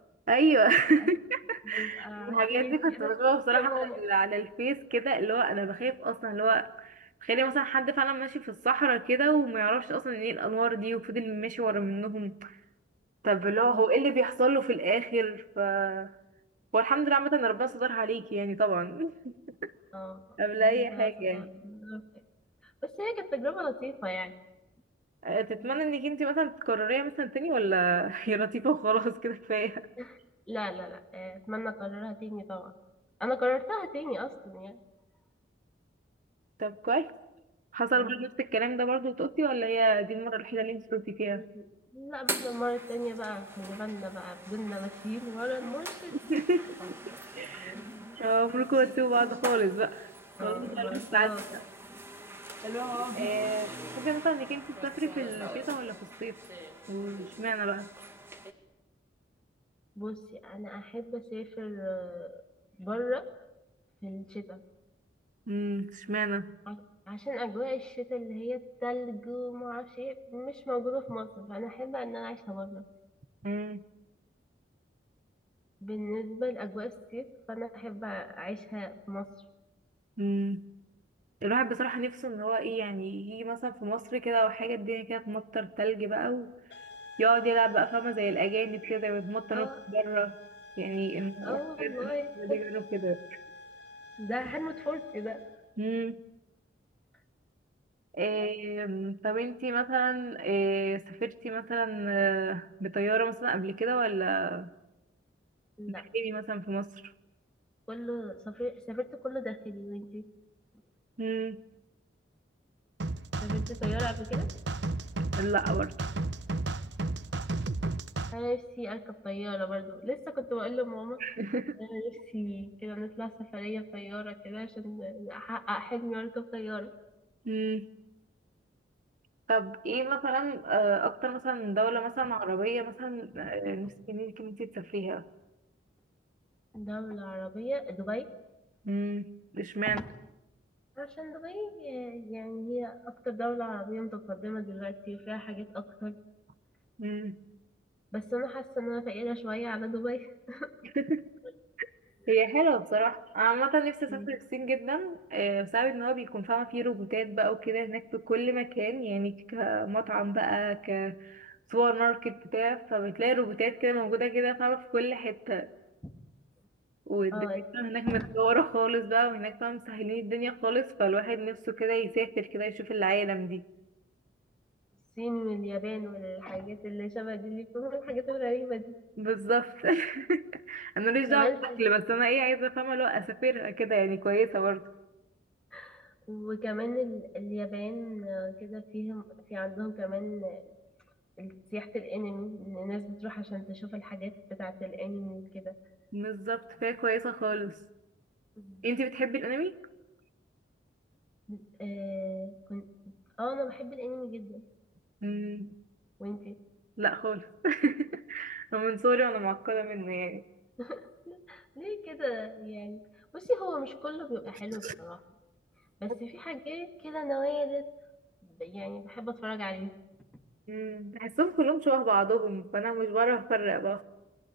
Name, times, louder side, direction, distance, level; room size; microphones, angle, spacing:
voice 1, 0.3-12.5 13.2-16.1 16.7-19.3 19.6-19.7 20.4-21.5 25.2-29.8 36.6-37.1 37.7-41.4 46.1-47.0 47.4-47.7 48.2-50.1 50.4-51.6 53.1-56.4 56.9-57.9 65.5-66.5 73.4-73.8 80.2-80.6 81.4-86.5 87.2-90.4 90.8-92.1 92.4-93.2 95.8-96.2 98.1-104.7 106.1-106.9 111.2-111.6 115.4-116.1 121.2-121.8 127.4-127.9 129.5-135.2 138.8-139.3 139.5-140.0 147.0-147.4 151.0-151.2 151.8-151.9 152.3-165.7 167.1-167.5 167.7-173.6 179.2-181.5 181.8-184.8 196.1-197.7 198.8-199.8 205.2-205.7 207.0-210.4 214.8-214.9 220.7-224.0, right 3 dB, 45° right, 1.1 m, -29 dB
voice 2, 1.6-3.1 3.5-4.0 13.7-13.8 19.9-22.0 22.6-24.3 25.6-25.7 30.0-30.2 30.5-32.7 33.2-34.8 37.9-38.2 41.3-41.6 41.9-46.1 47.1-47.3 47.6-48.2 50.4-51.4 51.9-52.0 52.4-52.5 60.0-62.4 62.8-63.2 64.0-64.6 66.7-66.8 67.1-72.8 75.8-79.3 89.5-89.8 91.2-92.6 94.2-95.4 98.3-98.5 105.8-106.0 107.9-110.3 113.4-114.5 118.3-121.2 121.8-126.9 133.3-133.6 133.8-133.9 136.7-138.3 139.9-140.1 141.0-146.2 148.1-150.7 152.2-152.4 154.1-154.3 166.0-166.1 167.3-167.6 168.1-168.3 175.2-178.9 181.3-181.8 185.7-189.3 189.5-190.6 191.4-195.7 198.6-198.9 201.5-204.6 206.2-206.6 210.8-213.0 213.3-215.2 216.0-217.8 218.4-219.9, equal, 5° left, 2.2 m, -36 dB
sound 1, 42.3-58.5, right 1 dB, 15° right, 2.1 m, -42 dB
sound 2, 86.7-95.6, left 3 dB, 65° left, 4.6 m, -49 dB
sound 3, 113.0-118.3, right 2 dB, 70° right, 0.9 m, -33 dB
29.5 x 21.0 x 9.1 m
head